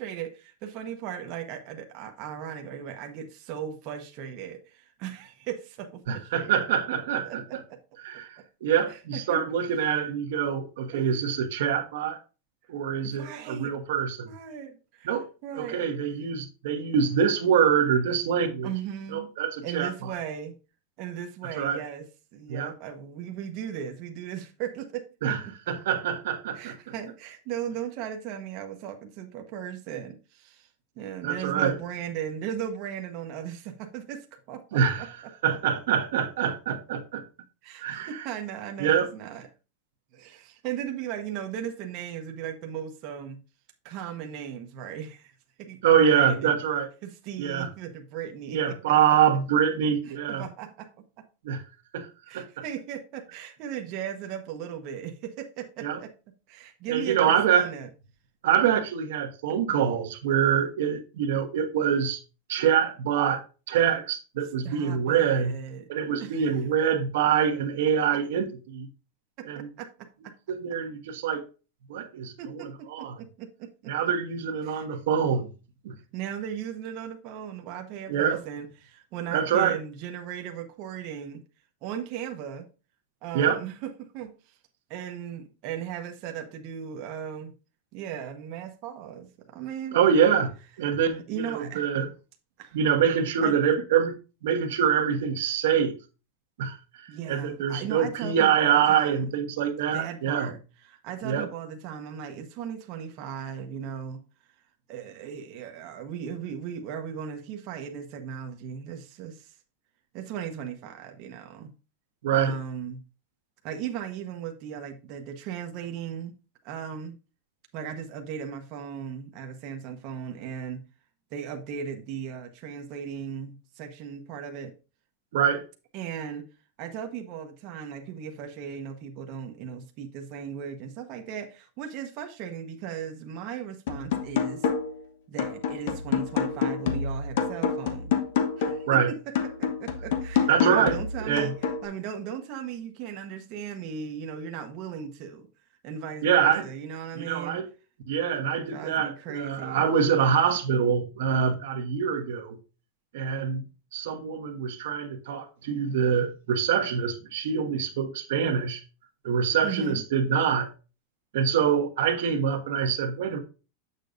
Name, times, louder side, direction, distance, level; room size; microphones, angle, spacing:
voice 1, 0.0-6.6 7.2-7.8 8.9-9.4 10.9-11.2 13.0-13.8 14.2-15.9 18.6-19.3 19.6-20.6 21.0-22.1 22.3-25.4 26.5-30.7 31.0-35.1 37.6-39.5 40.1-43.4 43.8-45.3 45.6-45.8 46.1-46.6 47.0-48.9 50.1-50.9 52.3-56.1 56.5-57.9 64.6-65.9 66.2-66.5 68.1-68.2 69.4-70.3 72.4-72.7 73.0-73.9 74.6-74.9 76.1-81.4 81.8-82.6 83.2-84.6 84.9-87.5 87.9-90.0 91.3-91.8 92.6-92.8 93.4-93.6 97.1-99.3 99.9-100.6 100.8-104.2 104.9-109.5 110.1-111.7 112.3-113.0 113.6-116.4 116.6-117.2 117.7-120.8 121.3-124.7 125.9-126.4 126.8-134.7 135.3-138.1 138.6-139.0 139.6-141.5 141.8-145.5 145.8-147.6 148.5-150.0 159.6-160.0, right 8 dB, 40° right, 0.9 m, -37 dB
voice 2, 6.1-7.6 8.0-12.2 12.7-14.3 15.0-15.2 15.5-18.7 19.1-20.1 21.6-21.8 22.5-22.7 25.2-25.4 25.7-26.8 31.2-31.8 34.7-37.2 37.8-38.2 38.8-39.1 45.8-46.9 47.4-47.7 48.5-50.4 51.4-51.6 51.9-52.1 52.3-52.4 55.8-56.0 56.9-57.7 58.4-62.2 62.5-65.5 65.9-68.9 69.5-69.7 70.5-71.4 71.9-73.2 73.9-75.5 75.8-75.9 78.1-78.4 79.3-79.8 83.3-83.6 89.9-90.5 90.8-92.1 92.7-94.2 94.4-95.9 96.6-100.5 101.2-101.5 112.2-112.5 125.3-125.6 138.9-139.1 140.5-141.5 146.2-146.6 147.1-147.7 148.1-152.6 153.1-153.6 153.9-158.8 159.2-160.7 161.3-163.4, right 8 dB, 70° right, 1.2 m, -25 dB
sound 1, 133.9-135.0 135.4-138.9 139.4-141.9, left 7 dB, 65° left, 1.1 m, -27 dB
7.4 x 6.7 x 2.6 m
supercardioid pair, 160°, 0 cm